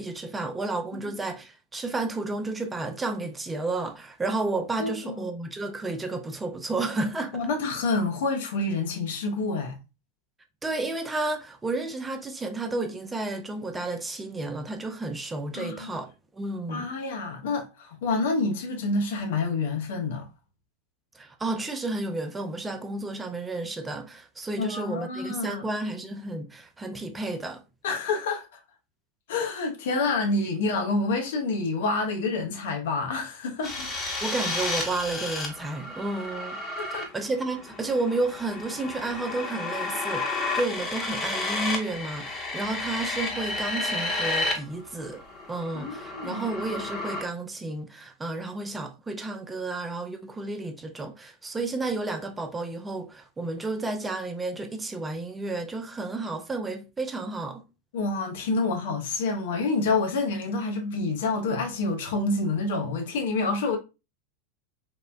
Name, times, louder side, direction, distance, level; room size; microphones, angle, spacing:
voice 1, 0.0-7.4 10.6-16.1 16.3-16.9 21.1-27.6 34.2-36.6 37.1-45.2 45.5-57.6, right 2 dB, 15° right, 0.4 m, -31 dB
voice 2, 4.8-5.2 7.3-9.8 15.5-15.9 16.7-20.3 24.6-25.6 27.8-28.4 29.3-33.9 36.8-37.1 45.7-46.4 57.9-63.8, left 3 dB, 60° left, 0.6 m, -28 dB
sound 1, 33.6-44.5 44.8-47.2, left 2 dB, 25° left, 0.9 m, -32 dB
3.6 x 2.0 x 2.4 m
figure-of-eight pair, 85°, 0 cm